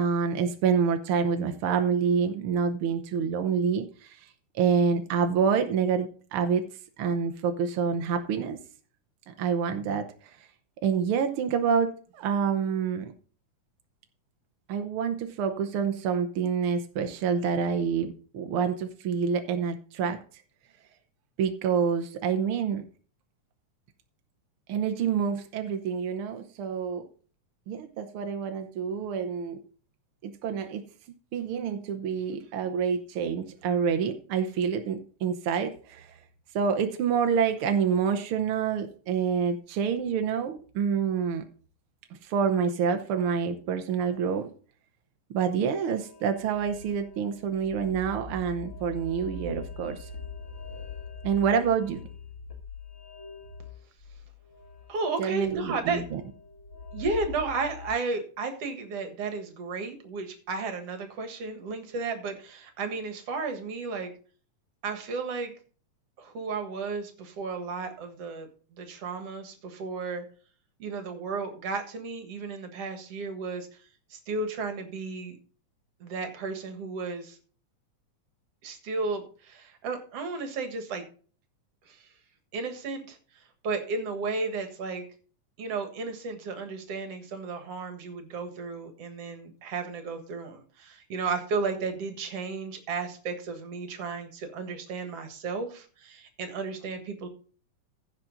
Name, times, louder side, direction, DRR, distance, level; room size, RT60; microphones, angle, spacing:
voice 1, 0.0-4.3 4.5-6.6 7.0-8.6 9.3-10.4 10.8-13.1 14.7-20.2 21.4-22.8 24.7-27.1 27.7-29.6 30.2-30.8 31.3-36.2 36.5-41.4 42.2-44.5 45.3-50.1 51.2-52.0 55.2-56.2, right 6 dB, 70° right, 6 dB, 1.3 m, -27 dB
sound 1, 45.9-57.9, left 4 dB, 25° left, 3.0 m, -43 dB
voice 2, 54.9-56.0 56.9-64.1 64.8-65.5 66.2-70.3 70.8-73.7 74.1-75.4 76.0-77.4 78.6-81.0 81.9-82.1 82.5-85.1 85.6-97.3, right 4 dB, 55° right, 7 dB, 2.4 m, -33 dB
15.5 x 5.9 x 3.9 m, 0.41 s
omnidirectional pair, 3.6 m